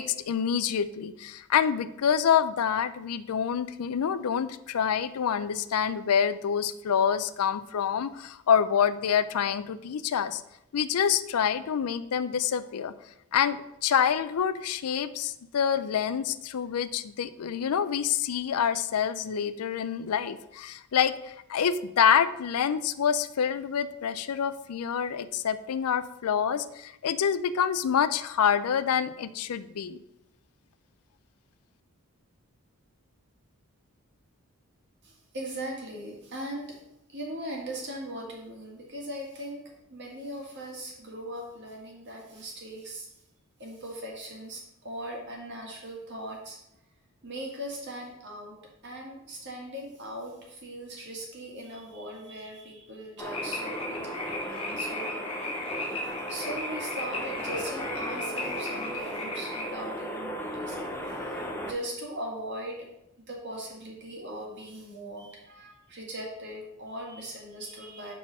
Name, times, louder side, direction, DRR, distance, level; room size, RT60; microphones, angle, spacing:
voice 1, 0.0-10.4 10.7-12.9 13.3-30.0, left 8 dB, 85° left, 14 dB, 0.4 m, -27 dB
voice 2, 35.0-36.8 37.1-39.6 39.9-43.1 43.6-46.6 47.2-48.5 48.8-62.9 63.3-68.1, right 1 dB, 50° right, -1 dB, 1.9 m, -39 dB
sound 1, 53.2-61.7, equal, 10° left, 0.7 m, -36 dB
sound 2, 53.3-59.6, left 2 dB, 25° left, 1.1 m, -36 dB
5.7 x 4.3 x 5.9 m, 0.83 s
head